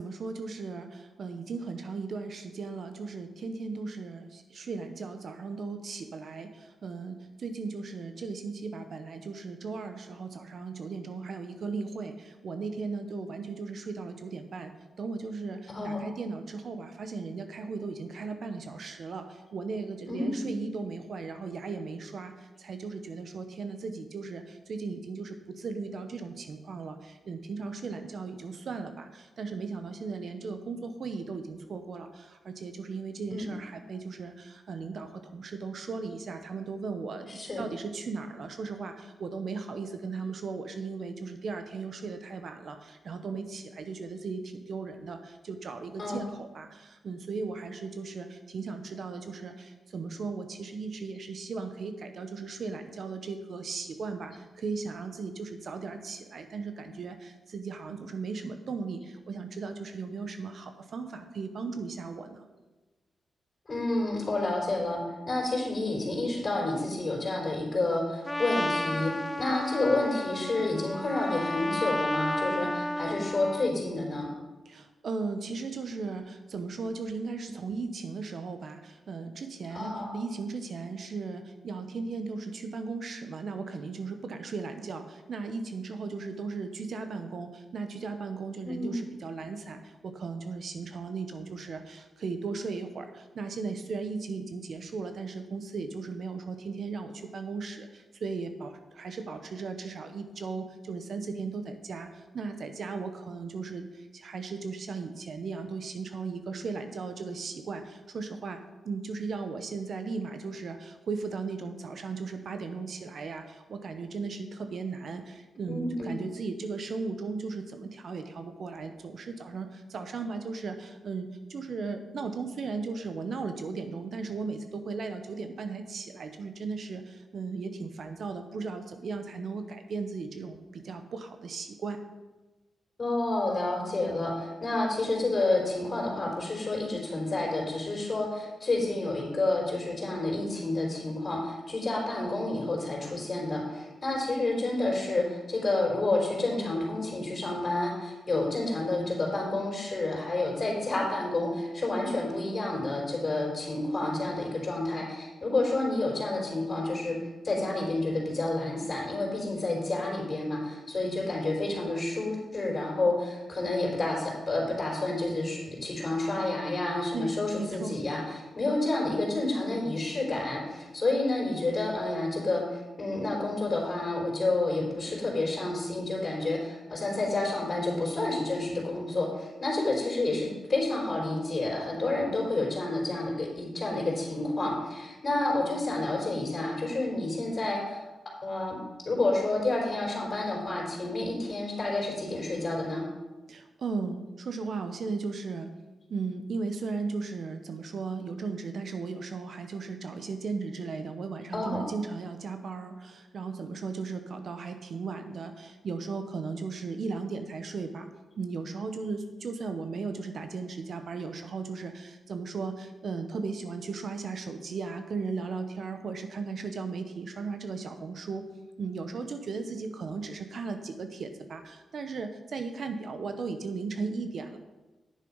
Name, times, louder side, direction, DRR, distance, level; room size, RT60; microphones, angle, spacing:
voice 1, 0.0-14.7 15.0-62.5 74.6-108.6 108.8-132.0 167.1-168.0 193.5-195.8 196.1-208.1 208.4-218.5 218.8-224.6, right 4 dB, 65° right, 8 dB, 1.0 m, -37 dB
voice 2, 15.7-16.0 20.1-20.4 33.3-33.4 37.4-37.6 46.0-46.3 63.7-65.0 65.3-69.1 69.4-74.3 79.7-80.1 88.6-89.0 115.7-116.2 133.0-157.2 157.4-188.1 188.4-188.8 189.1-193.0 201.5-201.8, left 2 dB, 40° left, -2 dB, 4.1 m, -29 dB
Trumpet, 68.3-73.7, left 1 dB, 10° left, 0.6 m, -32 dB
10.0 x 7.1 x 5.5 m, 1.1 s
cardioid pair, 85°, 0 cm